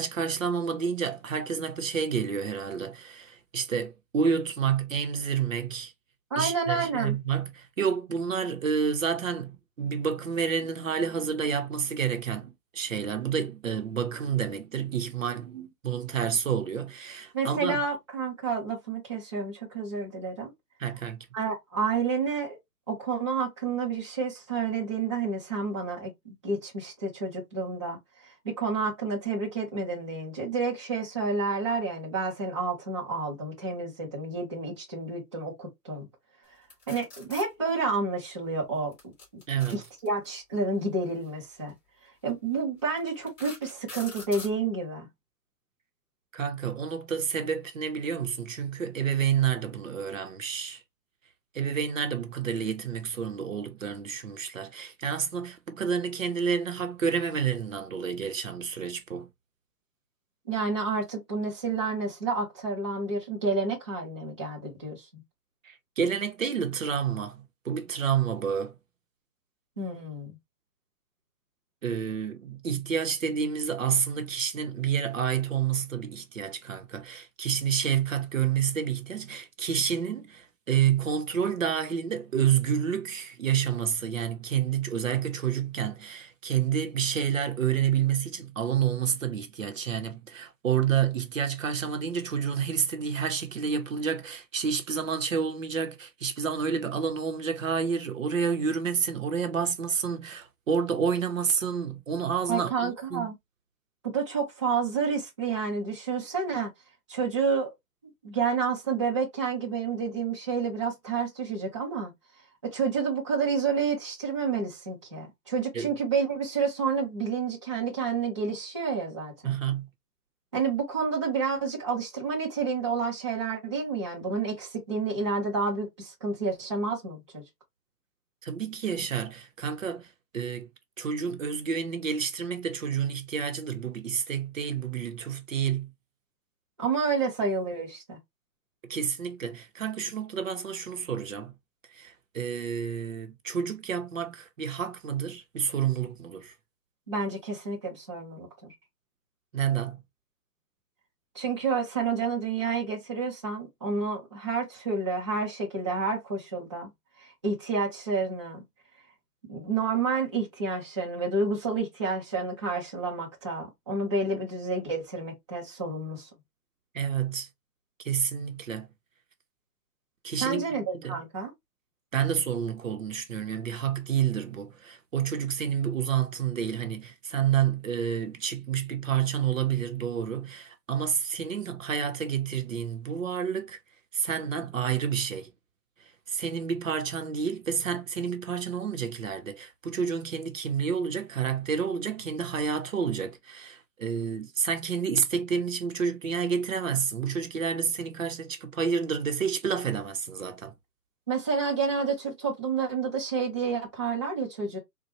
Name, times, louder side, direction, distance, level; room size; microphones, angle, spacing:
voice 1, 0.0-5.9 6.4-17.8 20.8-21.3 39.5-39.8 46.3-50.8 51.5-59.3 65.6-68.8 71.8-103.3 115.7-115.9 119.4-119.9 128.4-130.7 131.0-135.9 138.8-141.5 141.9-146.5 149.5-150.0 166.9-167.5 168.0-168.9 170.2-171.2 172.1-183.8 184.1-185.5 186.3-200.7, right 7 dB, 55° right, 0.8 m, -29 dB
voice 2, 6.3-7.2 17.3-20.5 21.3-22.6 22.9-36.1 36.9-39.1 39.7-41.7 42.2-45.1 60.5-65.1 69.8-70.3 102.5-103.3 104.0-106.7 107.1-107.7 108.2-112.1 112.6-119.5 120.5-127.4 136.8-138.2 147.1-148.7 151.3-156.9 157.2-158.6 159.5-166.3 170.4-171.5 201.3-204.8, right 4 dB, 20° right, 0.6 m, -29 dB
sound 1, 36.7-37.4 38.9-40.4 41.5-41.7 42.3-42.4 43.0-44.5, left 2 dB, 15° left, 2.4 m, -43 dB
4.0 x 2.2 x 3.0 m
hypercardioid pair, 160°, 48 cm